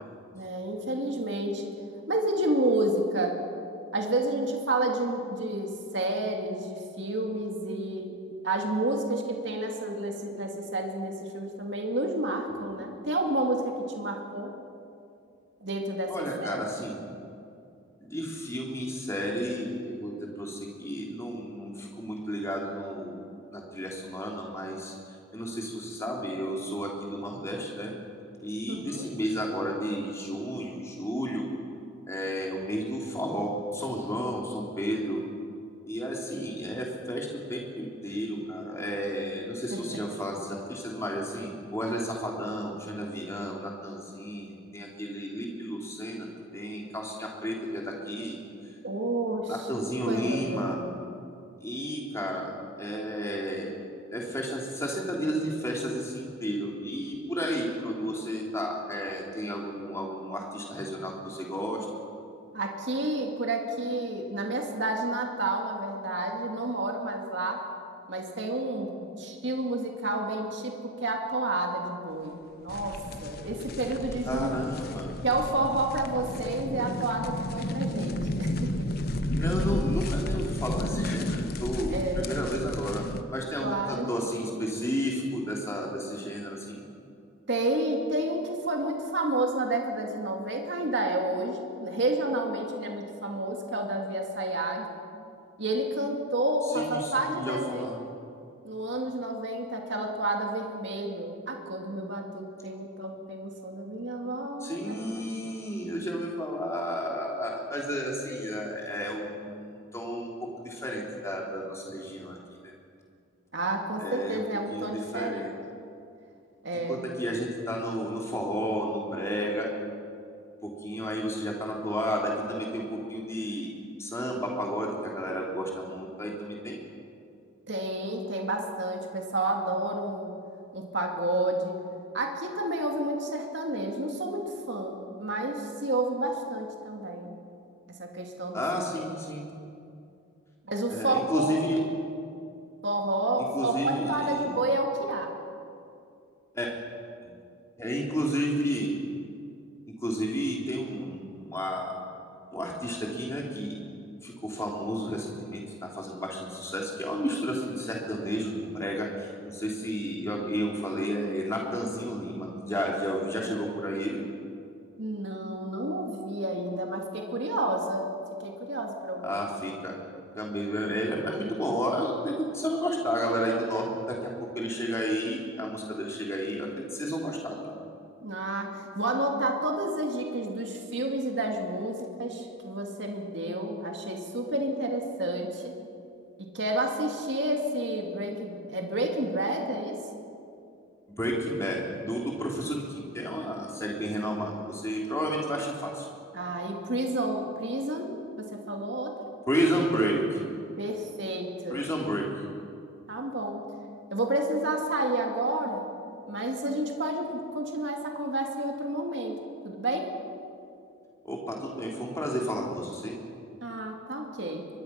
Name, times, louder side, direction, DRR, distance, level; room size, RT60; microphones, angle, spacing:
voice 1, 0.3-1.7 2.1-3.4 3.9-8.2 8.4-14.5 15.6-16.6 28.7-29.1 39.7-40.0 48.8-49.5 50.1-51.0 62.5-67.6 68.1-68.9 69.2-74.5 75.2-78.9 81.9-82.3 83.6-84.1 87.5-94.9 95.6-97.9 98.6-104.9 113.5-115.5 116.6-117.0 127.7-130.4 130.7-131.8 132.1-137.3 137.9-138.6 140.7-141.6 142.8-145.3 165.0-168.1 168.4-169.4 178.2-185.7 186.4-189.9 196.3-199.1 200.8-201.8 203.1-203.6 204.1-205.8 206.3-209.4 209.6-210.1 213.6-214.7, right 1 dB, 60° right, 2 dB, 2.5 m, -30 dB
voice 2, 16.1-17.0 18.0-23.2 23.5-24.9 25.3-27.9 28.4-31.5 32.1-35.2 35.9-48.7 49.5-50.8 51.6-52.5 52.8-53.7 54.1-61.9 74.2-75.1 79.2-83.0 83.3-86.8 96.7-98.0 104.6-112.4 114.0-114.4 114.7-115.5 116.9-119.7 120.6-123.7 124.0-126.8 138.5-139.5 140.9-141.8 143.5-144.6 146.5-146.7 147.2-147.3 147.8-148.9 149.9-151.9 152.5-153.8 154.2-164.2 169.2-170.0 170.3-177.7 191.1-196.1 199.5-200.4 201.7-202.4 211.2-213.2, equal, 15° left, -1 dB, 3.3 m, -32 dB
sound 1, 72.7-83.2, left 1 dB, 50° left, 1.1 m, -32 dB
24.0 x 22.0 x 6.0 m, 2.4 s
head